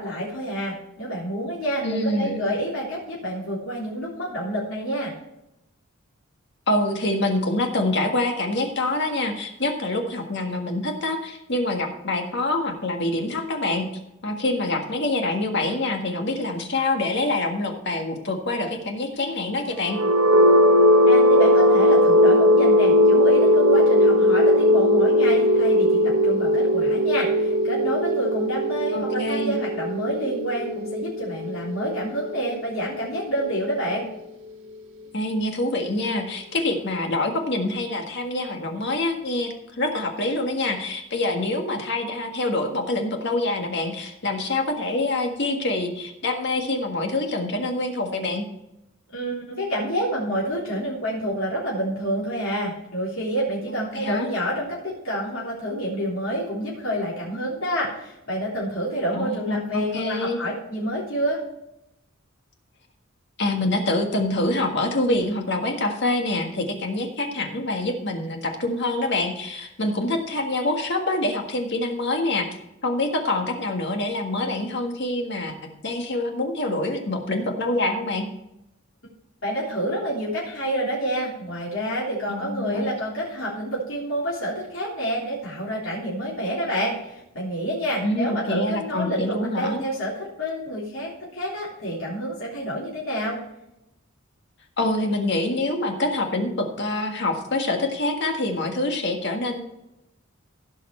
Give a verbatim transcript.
lại thôi à, nếu bạn muốn á nha, mình có thể Ừm. gợi ý ba cách giúp bạn vượt qua những lúc mất động lực này nha. Ừ, thì mình cũng đã từng trải qua cái cảm giác đó đó nha, nhất là lúc học ngành mà mình thích á, nhưng mà gặp bài khó hoặc là bị điểm thấp đó bạn. Ờ, khi mà gặp mấy cái giai đoạn như vậy á nha, thì hổng biết làm sao để lấy lại động lực và vượt qua được cái cảm giác chán nản đó vậy bạn? À, thì bạn có thể là thử đổi góc nhìn nè, chú ý đến cái quá trình học hỏi và tiến bộ mỗi ngày thay vì chỉ tập trung vào kết quả nha. Kết nối với người cùng đam mê hoặc là tham gia OK. hoạt động mới liên quan cũng sẽ giúp cho bạn làm mới cảm hứng nè và giảm cảm giác đơn điệu đó bạn. Ê, nghe thú vị nha. Cái việc mà đổi góc nhìn hay là tham gia hoạt động mới á, nghe rất là hợp lý luôn đó nha. Bây giờ nếu mà thay đa theo đuổi một cái lĩnh vực lâu dài nè bạn, làm sao có thể, a, duy trì đam mê khi mà mọi thứ dần trở nên quen thuộc vậy bạn? Ừm, cái cảm giác mà mọi thứ trở nên quen thuộc là rất là bình thường thôi à. Đôi khi á, bạn chỉ cần Vậy thay đổi hả? nhỏ trong cách tiếp cận hoặc là thử nghiệm điều mới cũng giúp khơi lại cảm hứng đó. Bạn đã từng thử thay đổi Ồ, môi trường làm việc OK. hoặc là học hỏi gì mới chưa? À, mình đã tự từng thử học ở thư viện hoặc là quán cà phê nè, thì cái cảm giác khác hẳn và giúp mình, à, tập trung hơn đó bạn. Mình cũng thích tham gia workshop á, để học thêm kỹ năng mới nè. Không biết có còn cách nào nữa để làm mới bản thân khi mà đang theo muốn theo đuổi một lĩnh vực lâu dài không bạn? Bạn đã thử rất là nhiều cách hay rồi đó nha. Ngoài ra thì còn có người là còn kết hợp lĩnh vực chuyên môn với sở thích khác nè để tạo ra trải nghiệm mới mẻ đó bạn. Bạn nghĩ á nha, nếu Ừm, mà thì thử ra kết là nối còn lĩnh vậy vực luôn mình hả? đang theo sở thích với người khác thích khác á, thì cảm hứng sẽ thay đổi như thế nào? Ừ, thì mình nghĩ nếu mà kết hợp lĩnh vực, ờ, học với sở thích khác á, thì mọi thứ sẽ trở nên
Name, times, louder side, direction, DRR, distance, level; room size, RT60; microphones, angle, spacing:
voice 1, 0.0-5.1 21.1-34.1 49.1-61.4 79.4-93.4, right 1 dB, 80° left, -6 dB, 3.5 m, -28 dB
voice 2, 1.8-2.4 6.7-13.9 14.2-20.0 28.9-29.5 35.1-48.4 53.7-54.3 59.1-60.4 63.4-72.5 72.8-75.5 75.8-78.2 82.3-82.9 88.0-89.8 94.8-99.6, left 2 dB, 60° left, 3 dB, 1.7 m, -26 dB
sound 1, 19.8-33.7, left 1 dB, 90° right, 1.4 m, -19 dB
16.0 x 5.7 x 4.4 m, 0.86 s
head